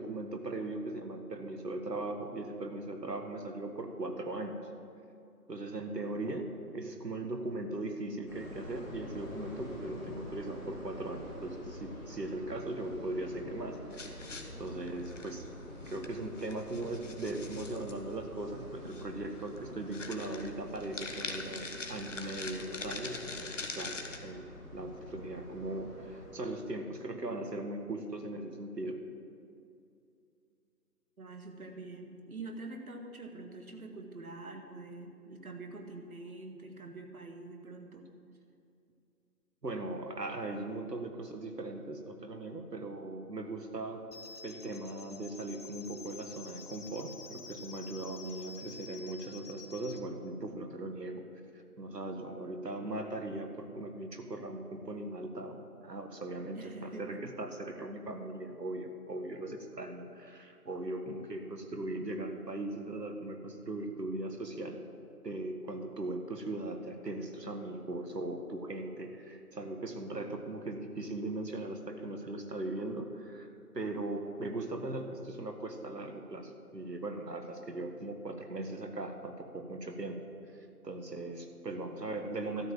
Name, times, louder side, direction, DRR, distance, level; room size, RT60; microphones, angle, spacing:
voice 1, 0.0-4.6 5.5-15.4 15.9-29.0 39.6-44.0 44.4-51.2 51.8-64.8 65.2-73.5 73.7-80.2 80.8-82.7, right 2 dB, 85° right, 5 dB, 1.6 m, -39 dB
sound 1, 8.2-26.4, left 1 dB, 10° left, 3.4 m, -47 dB
sound 2, 13.9-15.5 15.8-16.1 16.4-18.0 18.9-19.0 19.4-19.6 19.9-24.2, left 3 dB, 50° left, 1.2 m, -43 dB
voice 2, 31.2-38.1 56.5-57.2 81.8-81.9, right 2 dB, 60° right, 4 dB, 1.6 m, -45 dB
sound 3, 44.1-50.0, left 6 dB, 75° left, 1.3 m, -49 dB
12.5 x 7.1 x 7.4 m, 2.6 s
figure-of-eight pair, 160°, 48 cm